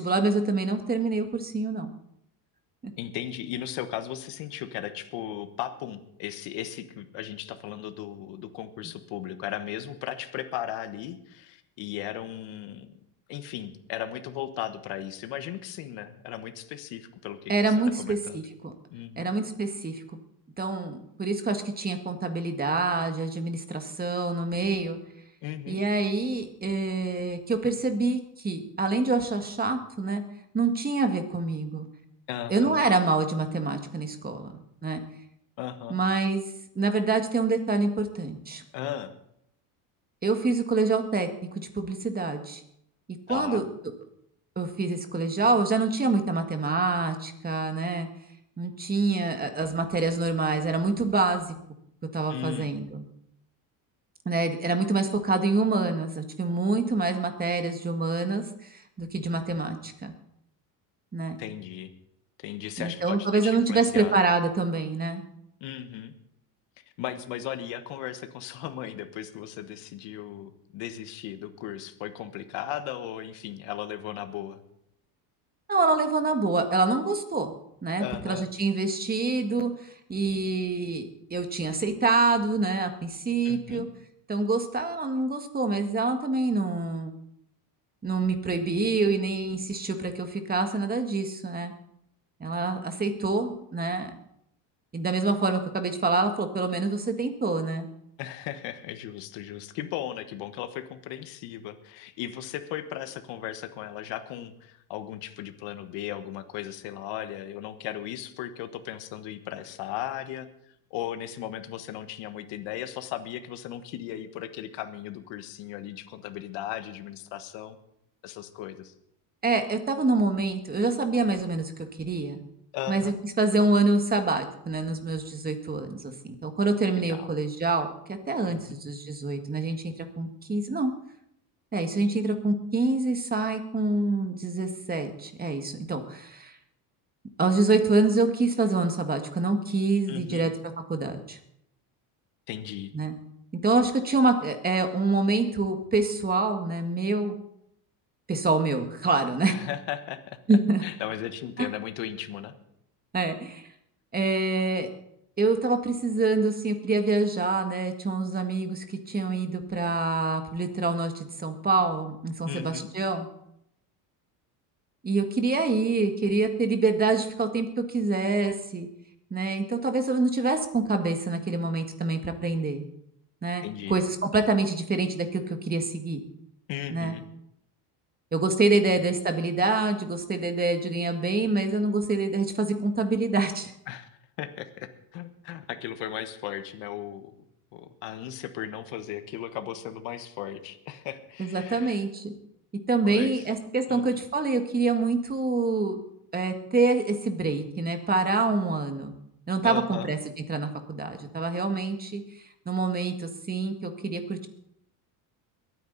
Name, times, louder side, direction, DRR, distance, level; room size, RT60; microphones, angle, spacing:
voice 1, 0.0-1.9 17.5-18.7 19.2-20.0 20.6-25.0 25.7-30.2 30.5-31.8 32.5-35.0 35.9-36.4 36.7-38.6 40.2-41.3 41.5-42.6 43.3-43.6 44.6-48.1 48.6-51.5 52.1-53.0 54.2-58.4 58.7-60.1 61.1-61.4 62.8-65.2 75.7-77.5 77.8-79.7 80.1-81.0 81.3-83.9 84.3-87.1 88.0-91.7 92.4-94.1 94.9-97.9 119.4-121.7 122.0-122.4 122.9-130.9 131.7-136.5 137.4-140.5 140.9-141.4 142.9-143.1 143.6-147.3 148.3-149.5 150.5-150.8 151.6-151.7 153.1-153.6 154.1-154.9 155.4-163.3 165.0-168.9 169.3-172.8 173.4-173.6 173.9-176.2 176.9-177.1 178.3-183.7 191.4-192.3 192.9-196.0 196.3-199.1 199.5-200.2 200.5-202.2 202.6-204.5, right 3 dB, 20° right, 7 dB, 1.7 m, -26 dB
voice 2, 3.0-12.9 13.3-18.5 18.9-19.3 25.4-25.8 32.3-32.8 35.6-36.0 38.7-39.1 43.3-43.7 52.3-52.7 61.4-61.9 62.4-64.1 65.6-66.1 67.0-74.6 78.0-78.5 83.4-83.9 98.2-110.5 110.9-117.8 118.2-118.9 122.7-123.2 127.1-127.3 128.5-128.8 140.1-140.5 142.5-142.9 149.5-150.4 150.8-152.6 162.4-162.9 173.6-174.0 176.7-177.2 178.8-179.0 183.9-187.4 187.7-192.0 193.0-193.5 193.9-194.2 199.6-200.1, left 12 dB, 70° left, 9 dB, 1.4 m, -36 dB
23.0 x 9.3 x 4.0 m, 0.74 s
supercardioid pair, 110°, 45 cm